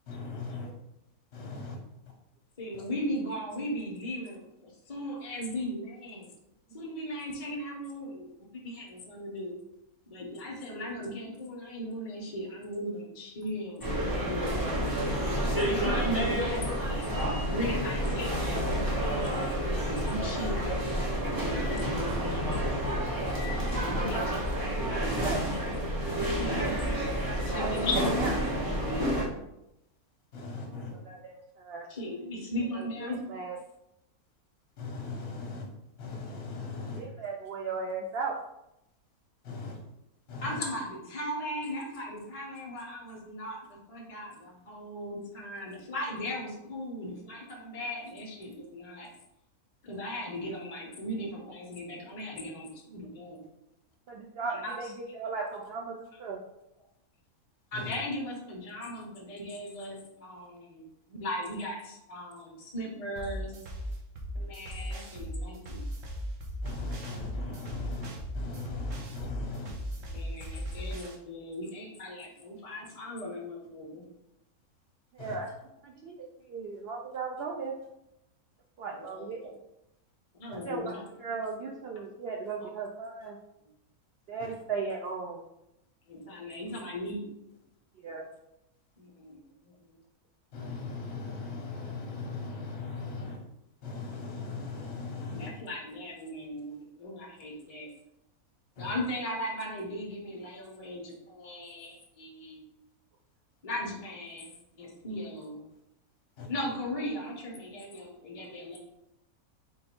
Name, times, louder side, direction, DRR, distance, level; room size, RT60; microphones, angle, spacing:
voice 1, 0.1-0.7 1.3-1.8 23.9-24.0 27.9-28.0 30.3-30.9 34.8-35.7 36.0-37.0 39.4-39.8 40.3-40.5 66.6-69.7 75.2-75.4 90.5-93.4 93.8-95.5 98.8-98.9 106.4-106.5, left 4 dB, 55° left, 0 dB, 1.0 m, -38 dB
voice 2, 2.6-6.3 6.7-9.5 10.1-17.0 17.5-22.5 23.8-24.4 24.8-25.6 26.0-27.0 27.4-28.1 28.5-29.1 30.9-31.1 31.9-33.2 40.4-49.1 49.8-51.3 51.7-53.4 54.5-54.9 55.5-55.6 57.7-63.5 64.3-65.8 70.0-74.0 78.9-79.5 80.3-81.0 82.6-82.7 83.6-83.7 86.1-87.2 89.0-89.4 89.7-90.0 95.3-97.9 98.8-102.6 103.6-105.6 106.5-108.8, equal, 35° left, -2 dB, 0.6 m, -38 dB
sound 1, 13.8-29.2, equal, 20° right, 0.7 m, -29 dB
voice 3, 24.0-24.3 24.5-25.6 27.2-27.8 28.2-28.3 30.7-31.9 32.7-33.6 36.8-38.4 54.1-56.4 75.1-75.5 75.8-77.7 78.8-79.6 80.5-83.4 84.3-85.5 88.0-88.3, right 4 dB, 85° right, 1 dB, 0.5 m, -37 dB
sound 2, 63.2-71.2, equal, 65° right, 1.0 m, -37 dB
3.8 x 2.5 x 4.2 m, 0.86 s
omnidirectional pair, 1.6 m